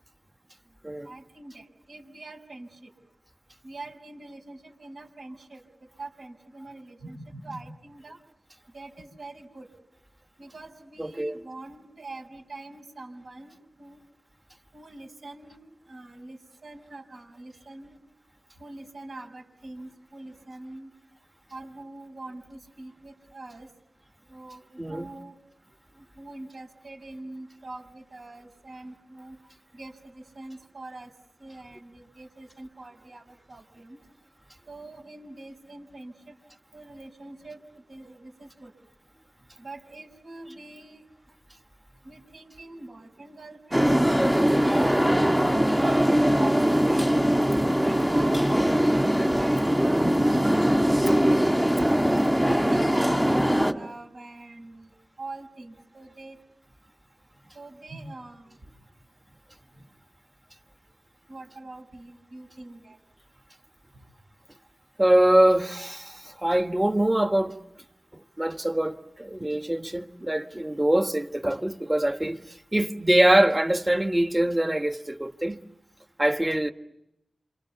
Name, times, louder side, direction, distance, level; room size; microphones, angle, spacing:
voice 1, 1.0-2.9 3.6-8.2 8.7-9.7 10.4-14.0 14.7-18.0 18.6-20.9 21.5-23.7 24.3-25.4 25.9-29.4 29.7-31.1 31.4-34.0 34.7-36.3 36.7-37.6 37.9-38.7 39.6-41.0 42.0-44.1 44.7-47.1 47.7-51.5 52.5-56.4 57.5-58.6 61.3-63.0 69.9-70.0, right 2 dB, 65° right, 6.6 m, -43 dB
voice 2, 11.0-11.4 24.8-25.1 47.5-47.6 48.1-48.4 65.0-67.5 68.1-72.4 72.7-75.6 76.2-76.7, right 1 dB, 15° right, 1.7 m, -24 dB
sound 1, 43.7-53.7, equal, ahead, 1.8 m, -21 dB
28.5 x 27.5 x 7.1 m
wide cardioid pair, 75°, 0 cm